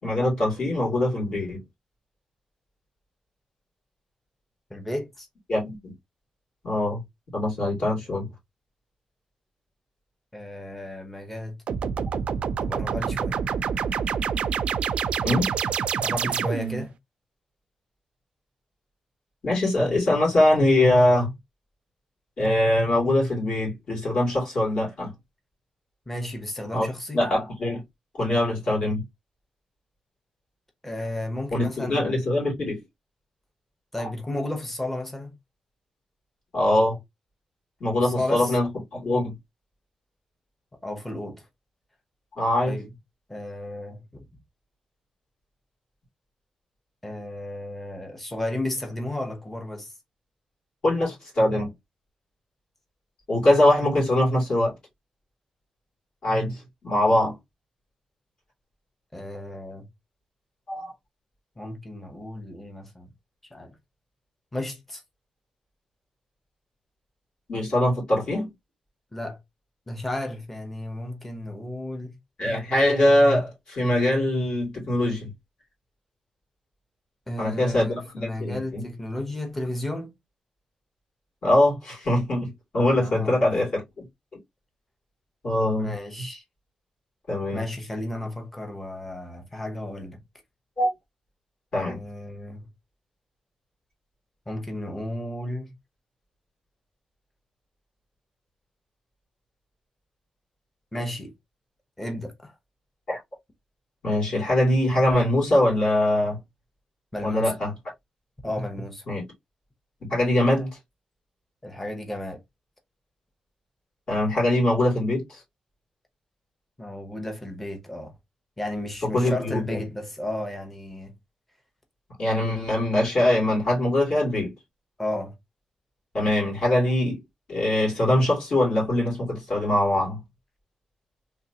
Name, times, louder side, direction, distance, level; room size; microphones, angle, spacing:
voice 1, 0.0-1.6 5.5-5.9 6.6-7.0 7.3-8.3 15.2-15.5 19.4-21.3 22.4-25.1 26.7-26.9 27.1-27.8 28.2-29.0 31.5-32.8 36.5-37.0 37.8-39.3 42.4-42.8 50.8-51.7 53.3-54.7 56.2-57.3 60.7-60.9 67.5-68.5 72.4-75.3 77.4-78.9 81.4-84.0 85.4-85.9 87.3-87.6 90.8-90.9 91.7-92.0 103.1-103.2 104.0-106.4 107.2-107.7 109.1-109.2 110.1-110.7 114.1-115.4 119.0-119.8 122.2-124.5 126.1-127.2 127.5-130.2, left 1 dB, 50° left, 2.7 m, -22 dB
voice 2, 4.7-5.3 10.3-11.6 12.6-13.4 16.0-16.9 26.1-27.2 30.8-32.0 33.9-35.4 38.0-38.5 40.8-41.5 42.7-42.9 43.3-44.2 47.0-49.9 59.1-59.9 61.6-63.1 63.5-63.7 64.5-65.0 69.1-69.4 69.9-72.2 77.3-80.1 82.9-83.4 85.8-86.4 87.5-90.2 91.8-92.7 94.5-95.7 100.9-101.3 102.0-102.5 107.1-107.5 108.4-109.0 111.6-112.4 116.8-118.1 118.6-121.1 125.0-125.3, left 1 dB, 10° left, 0.9 m, -33 dB
sound 1, 11.7-16.9, right 7 dB, 60° right, 0.4 m, -27 dB
3.7 x 3.2 x 2.8 m
wide cardioid pair, 170°, 2 cm